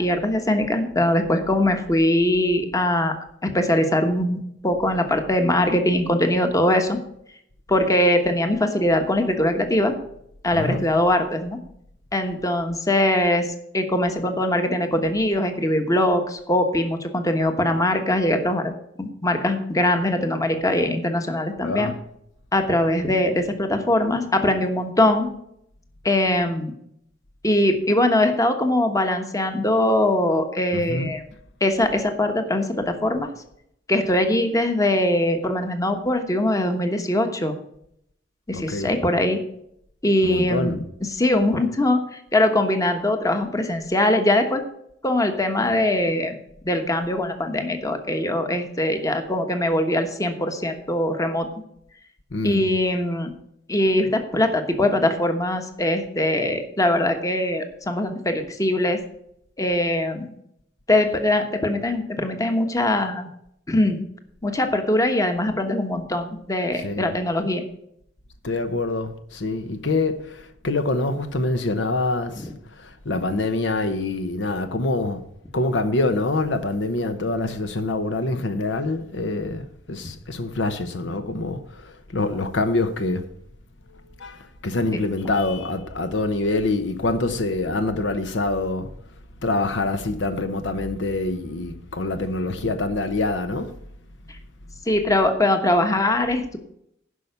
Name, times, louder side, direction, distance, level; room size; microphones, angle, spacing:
voice 1, 0.0-3.1 3.4-7.0 7.7-9.9 10.4-11.6 12.1-13.5 13.7-18.7 19.0-21.9 22.5-25.3 26.0-26.7 27.4-31.2 31.6-33.3 33.9-37.6 38.5-39.4 40.0-44.6 45.0-46.4 46.6-51.5 52.4-53.3 53.7-59.0 59.6-60.3 60.9-63.3 63.7-64.0 64.4-67.6 72.4-72.5 94.9-96.6, left 1 dB, 20° left, 1.2 m, -22 dB
voice 2, 10.5-10.8 21.6-21.9 30.7-31.1 38.5-38.9 40.2-40.8 52.3-52.6 66.8-67.1 68.4-72.5 72.8-75.2 75.5-79.6 79.9-83.3 84.2-88.9 89.4-93.7, left 2 dB, 65° left, 0.9 m, -25 dB
11.5 x 5.6 x 7.9 m
head